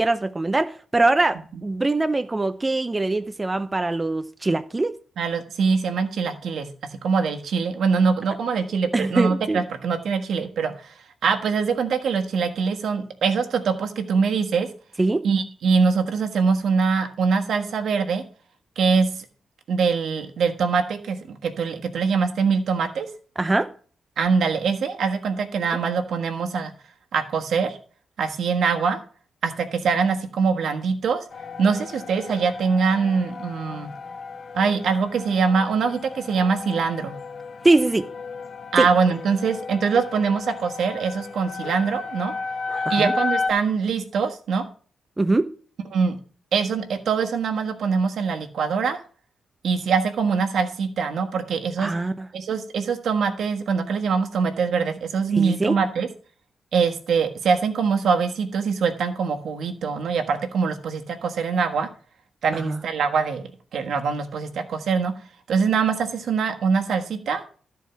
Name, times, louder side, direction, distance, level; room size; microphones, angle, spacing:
voice 1, 0.0-5.0 8.9-9.6 15.0-15.3 23.4-23.7 37.6-38.1 38.8-38.9 42.9-43.1 45.2-45.5 51.8-52.3 55.3-55.8 62.5-62.8, right 2 dB, 20° right, 0.5 m, -22 dB
voice 2, 5.2-6.7 7.0-10.9 11.2-14.7 15.2-18.2 18.8-19.1 19.7-23.1 24.2-26.7 27.1-27.8 28.2-29.0 29.4-31.2 31.6-33.9 34.5-37.2 38.7-42.3 42.9-44.6 45.9-46.2 46.5-49.0 49.6-51.9 52.3-56.1 56.7-61.9 62.4-65.1 65.5-67.4, right 5 dB, 75° right, 1.4 m, -23 dB
sound 1, 31.3-43.5, left 4 dB, 50° left, 1.0 m, -33 dB
13.0 x 4.6 x 5.6 m
cardioid pair, 110°, 0 cm